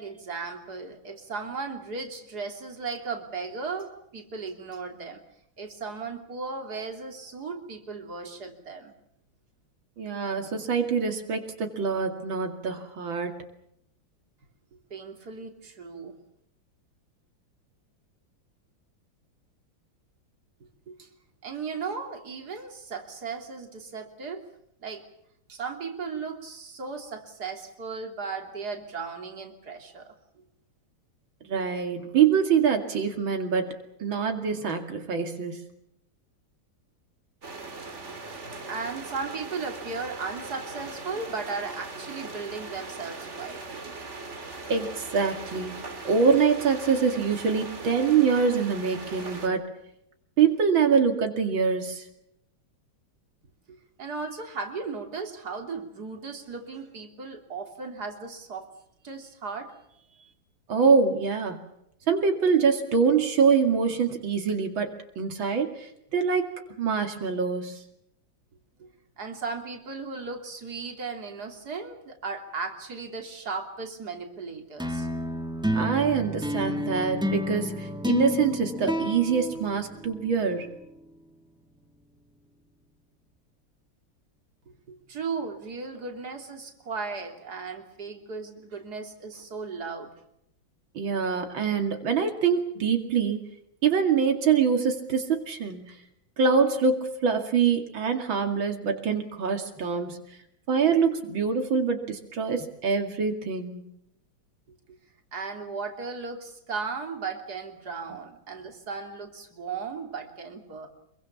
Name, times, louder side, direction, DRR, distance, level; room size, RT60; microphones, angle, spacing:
voice 1, 0.0-5.2 5.6-8.9 14.9-16.1 20.9-21.1 21.4-24.4 24.8-25.1 25.5-30.1 38.1-38.2 38.7-43.9 53.7-58.7 59.0-60.3 68.8-68.9 69.2-75.1 84.9-90.1 105.3-110.9, right 4 dB, 55° right, 4 dB, 3.5 m, -36 dB
voice 2, 10.0-13.3 31.5-35.6 44.7-45.8 46.0-49.7 50.4-52.1 60.7-61.6 62.1-67.7 75.7-80.7 90.9-93.4 93.8-95.8 96.4-100.2 100.7-103.8, right 6 dB, 90° right, 5 dB, 3.1 m, -25 dB
sound 1, 37.4-49.5, right 3 dB, 35° right, 2.6 m, -40 dB
Flamenco Open Strings, 74.8-80.4, left 1 dB, ahead, 1.7 m, -30 dB
26.0 x 23.0 x 7.2 m, 0.77 s
omnidirectional pair, 2.1 m